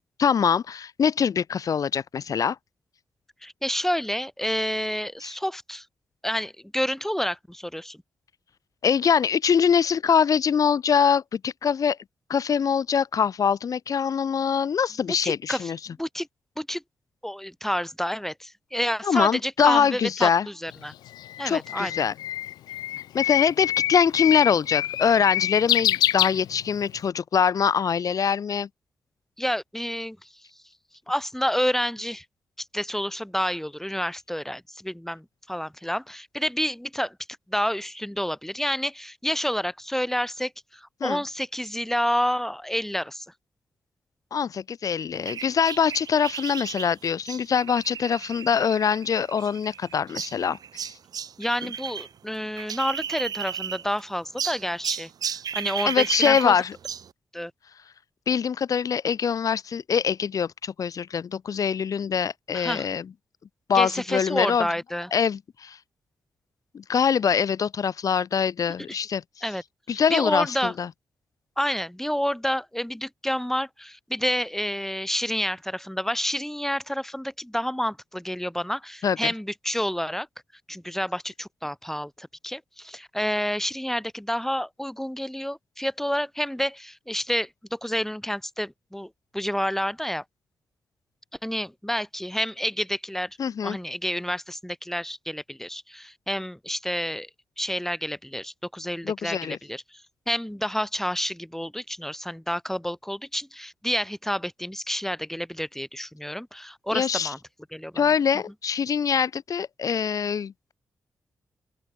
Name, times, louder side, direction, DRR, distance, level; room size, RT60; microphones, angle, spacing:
voice 1, 0.2-2.6 8.8-12.0 12.3-15.8 19.0-20.5 21.4-22.1 23.1-28.7 41.0-41.2 44.3-50.8 55.9-56.7 58.3-63.1 63.7-64.7 65.1-65.8 66.7-69.2 69.9-70.9 79.0-79.3 93.4-93.8 99.0-99.6 106.9-107.3 108.0-110.5, left 7 dB, 55° left, 0.5 m, -23 dB
voice 2, 3.4-5.9 6.2-8.0 15.1-15.7 16.0-16.3 16.6-16.8 17.2-20.9 21.4-22.0 29.4-30.3 31.1-32.2 32.6-37.2 37.5-43.3 51.4-56.6 57.3-57.5 62.5-62.9 63.7-65.1 69.4-69.6 69.9-70.7 71.6-80.3 80.7-90.2 91.4-93.4 93.6-97.3 97.6-107.4 107.7-108.4, equal, 5° left, 5.8 m, -29 dB
Bird, 20.7-27.0, left 13 dB, 85° left, 1.6 m, -26 dB
sound 1, 45.3-52.1 52.3-54.0 54.4-57.1, right 8 dB, 70° right, 1.2 m, -34 dB
open air
supercardioid pair, 40°, 7 cm